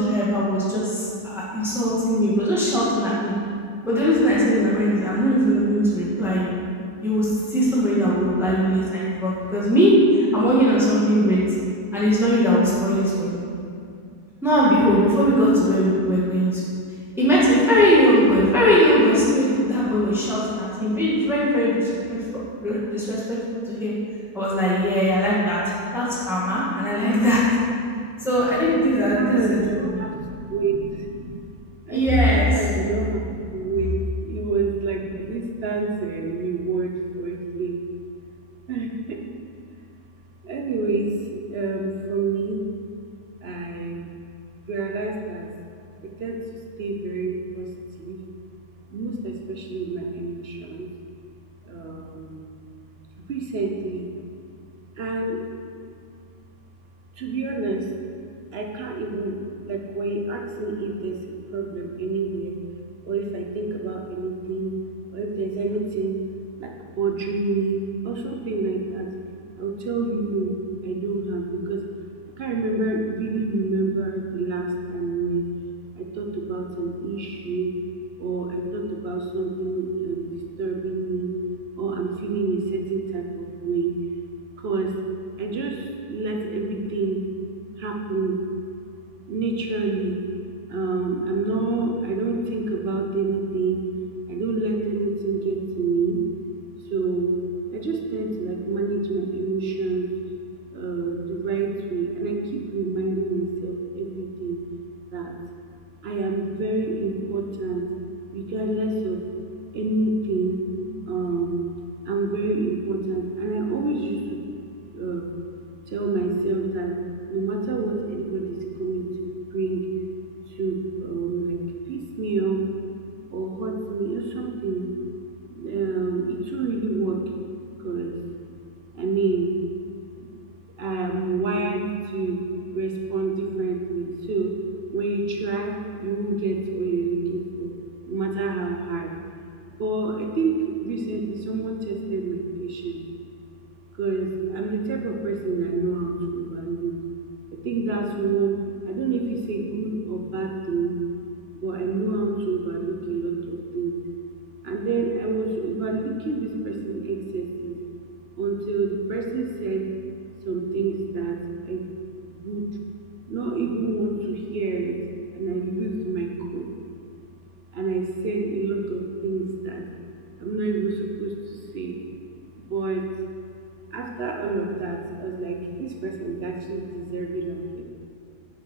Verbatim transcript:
driver was just uh, insulting me, but just shouting at me. But the reason I said in my mind is I'm not even going to reply you. You will see somebody that will reply you later. Because me, I'm working on something great, and it's not you that will spoil it for me. Now, behold, before we got to where we were going to, he met a very young boy, very young boy. So that boy was shouting at him, being very, very disrespectful, disrespectful to him. I was like, yeah, I like that. That's karma, and I like that. So I think these are this is yes. It was like distance and reward for him. Anyways, um, for me, I realized that I tend to stay very positive, most especially in my emotions. Um, recently, and to be honest, I can't even, like, when you ask me if there's a problem anywhere, or if I think about anything, or if there's anything like bothering me, or something like that, I'll tell you no, I don't have, because I can't remember, really remember the last time when I thought about an issue, or I thought about something um, disturbing me, or I'm feeling a certain type of way, because I just let everything happen naturally. Um, I'm not, I don't think about anything, I don't let anything get to me. So I just tend to like manage my emotions uh, the right way, and I keep reminding myself everything that I am very important regardless of anything. Um, I'm very important, and I always used to uh, tell myself that no matter what anybody is going to bring to um, like piss me off or hurt me or something, um, it won't really work, because I mean I'm wired to respond differently. So when you try, you won't get what you're looking for, no matter how hard. But I think recently someone tested my patience, because I'm the type of person that know how to overlook. I think that's one, I don't know if it's a good or bad thing, but I know how to overlook a lot of things. And then I was overlooking this person excessively until the person said some things that I would not even want to hear it, and I lose my cool. And I said a lot of things that I'm not even supposed to say. But after all of that, I was like, this person is actually deserving of it.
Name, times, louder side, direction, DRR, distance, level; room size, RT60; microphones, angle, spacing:
voice 1, 0.0-3.4 3.8-6.5 7.0-11.4 11.9-13.4 14.4-16.6 17.2-23.9 24.3-25.6 25.9-27.4 28.2-29.6 29.8-30.0 31.9-32.5, equal, ahead, -8 dB, 2.0 m, -20 dB
voice 2, 29.1-31.4 31.9-34.0 34.2-37.8 38.7-39.3 40.4-42.6 43.4-44.1 44.6-45.5 46.0-46.4 46.8-47.7 48.0-48.2 48.9-50.9 51.7-52.4 53.3-54.1 55.0-55.6 57.2-57.9 58.5-59.4 59.6-61.2 61.5-62.6 63.0-64.8 65.1-66.2 66.6-66.7 67.0-69.1 69.6-70.5 70.8-71.8 72.4-75.4 76.0-77.7 78.2-80.3 80.6-81.3 81.8-83.9 84.6-85.0 85.4-87.2 87.8-88.4 89.3-90.2 90.7-93.9 94.3-96.2 96.9-97.3 97.7-100.1 100.7-104.6 105.1-105.3 106.0-107.8 108.3-109.2 109.7-110.6 111.1-111.6 112.1-114.4 114.9-115.4 115.9-117.0 117.3-119.9 120.6-121.6 121.9-122.6 123.3-124.9 125.6-127.2 127.8-128.1 128.9-129.5 130.2-130.3 130.8-132.4 132.7-134.5 134.9-137.7 138.1-139.1 139.7-143.0 144.0-146.9 147.5-148.6 148.9-150.9 151.5-154.0 154.6-157.7 158.4-159.9 160.4-161.4 161.6-161.9 162.3-162.7 163.3-164.9 165.3-166.7 167.7-169.8 170.4-171.3 171.7-172.0 172.7-173.0 173.9-177.8, right 3 dB, 45° right, 3 dB, 0.9 m, -27 dB
10.5 x 6.8 x 4.7 m, 2.3 s
omnidirectional pair, 1.7 m